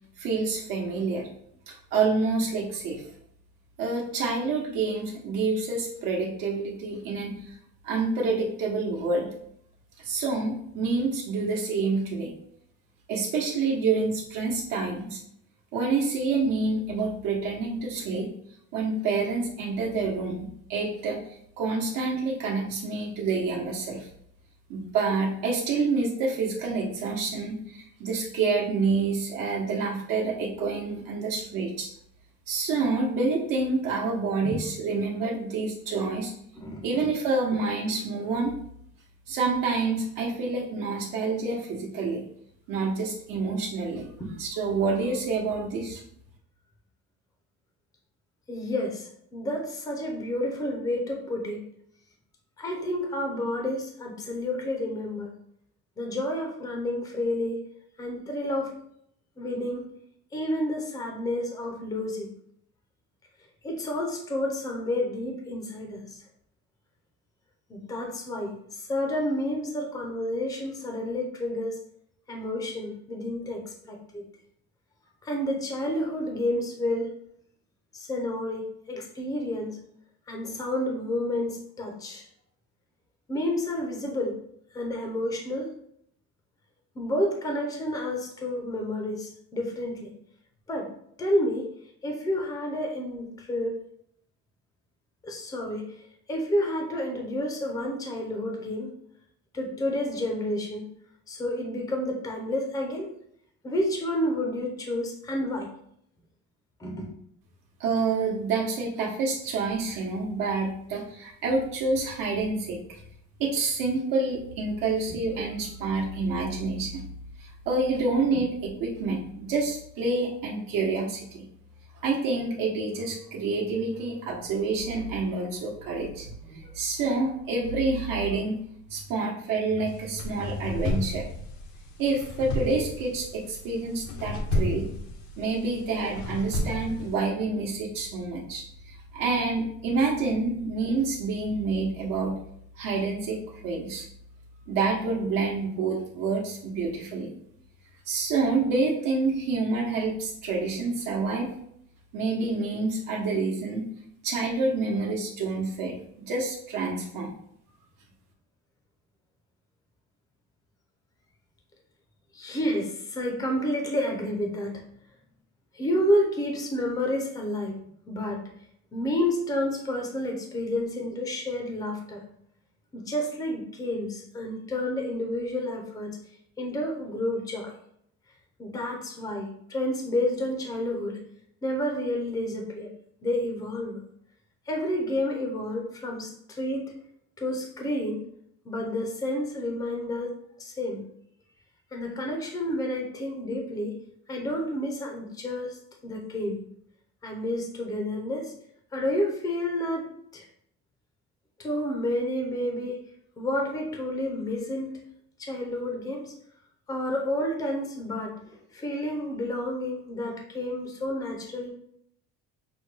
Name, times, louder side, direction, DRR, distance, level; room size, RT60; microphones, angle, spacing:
voice 1, 0.2-1.3 1.7-3.1 3.8-7.5 7.8-9.4 10.0-12.3 13.1-15.2 15.7-18.3 18.7-21.2 21.6-24.1 24.7-31.9 32.5-36.3 36.8-38.5 39.3-42.2 42.7-44.0 44.4-46.0 107.8-112.8 113.4-117.0 117.4-121.4 122.0-126.3 126.7-128.6 128.9-131.2 132.0-134.9 135.4-142.4 142.8-144.0 144.7-147.3 148.1-151.5 152.1-153.8 154.2-157.3, right 3 dB, 70° right, -2 dB, 1.0 m, -28 dB
voice 2, 36.6-37.1 44.2-44.4 48.5-51.6 52.6-55.3 56.0-57.6 58.0-58.7 59.4-59.8 60.3-62.3 63.6-66.2 67.7-71.8 72.3-74.2 75.2-77.1 77.9-79.8 80.3-82.2 83.3-84.4 84.7-85.7 87.0-90.1 90.7-90.9 91.2-91.7 92.0-93.8 95.2-98.9 99.5-100.9 101.3-103.1 103.6-105.7 106.8-107.1 115.1-115.2 126.4-126.7 162.3-164.8 165.7-167.8 168.1-168.5 168.9-172.2 172.9-176.2 176.6-177.7 178.6-181.2 181.6-182.9 183.2-184.0 184.7-186.9 187.4-188.2 188.6-190.3 190.6-191.0 191.9-194.0 194.3-196.6 197.2-198.5 198.9-200.5 201.6-203.0 203.4-205.0 205.4-206.3 206.9-211.7, left 1 dB, 10° left, 1 dB, 0.5 m, -30 dB
sound 1, 129.9-137.2, left 2 dB, 55° left, 0.6 m, -32 dB
5.9 x 2.2 x 3.2 m, 0.69 s
cardioid pair, 170°, 34 cm